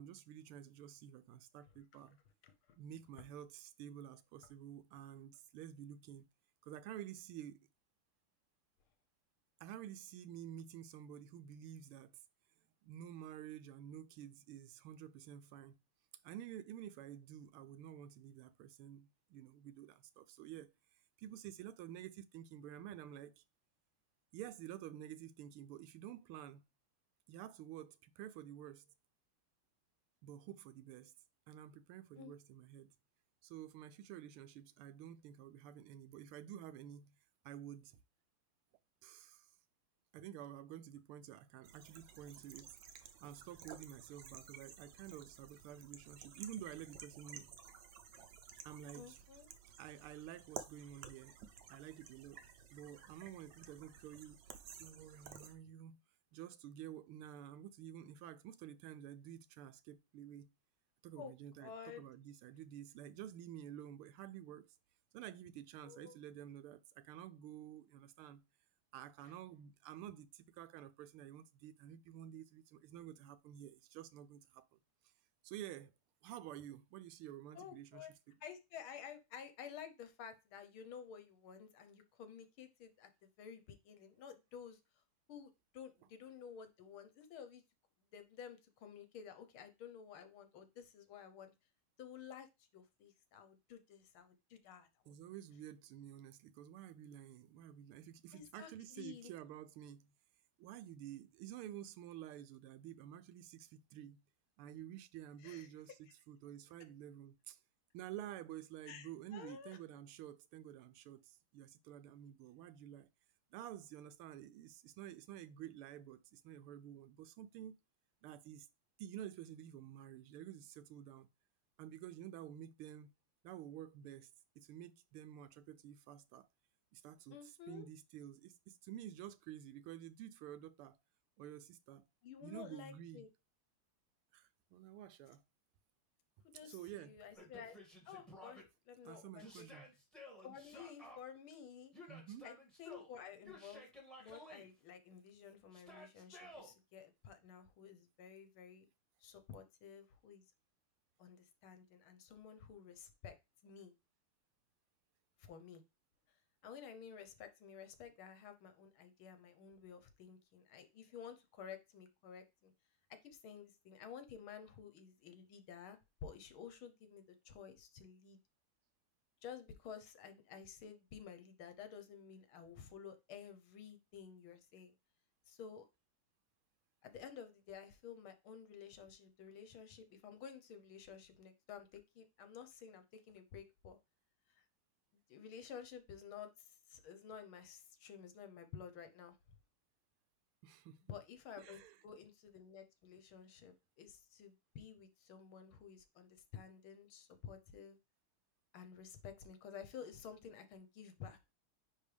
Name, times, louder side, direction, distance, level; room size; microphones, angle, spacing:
voice 1, 0.0-2.2 2.8-6.3 6.6-7.6 9.6-12.1 12.8-15.8 16.2-20.7 21.2-23.4 24.3-26.6 27.3-28.8 30.2-31.1 31.5-32.9 33.4-37.1 37.4-38.0 39.0-39.5 40.1-47.6 48.6-49.2 49.8-51.4 51.7-52.4 52.7-54.4 54.8-56.0 56.3-60.5 61.0-61.7 62.0-64.7 65.1-68.4 68.9-74.8 75.4-75.9 76.2-78.1 95.1-100.1 100.6-104.2 104.6-107.6 107.9-113.1 113.5-117.8 118.2-118.7 119.0-121.3 121.8-123.1 123.4-124.3 124.6-126.5 126.9-131.0 131.4-132.0 132.4-133.3 134.3-135.4 136.6-137.2 139.0-139.9 142.1-142.5 190.6-191.0 191.6-192.0, right 11 dB, 90° right, 1.5 m, -51 dB
sound 1, 41.6-55.5, right 8 dB, 65° right, 1.1 m, -55 dB
voice 2, 48.9-49.5 61.2-61.3 61.6-62.1 65.8-66.2 77.6-78.1 78.4-84.8 85.3-87.6 88.1-91.5 92.0-95.2 98.3-99.3 105.4-105.7 108.9-109.8 127.3-127.9 132.2-133.3 136.4-137.8 138.1-139.7 140.4-142.2 142.4-142.5 142.8-143.9 144.2-148.9 149.2-150.5 151.2-153.4 153.6-153.9 155.4-155.8 156.6-162.7 163.2-168.4 169.4-174.9 175.5-175.9 177.0-184.0 184.5-184.7 185.3-189.4 191.1-198.0 198.7-201.5, left 7 dB, 75° left, 1.8 m, -53 dB
Yell, 137.3-138.6 139.4-141.2 141.9-143.1 143.4-144.7 145.7-146.7, left 1 dB, ahead, 1.7 m, -55 dB
9.9 x 3.4 x 3.3 m
omnidirectional pair, 2.3 m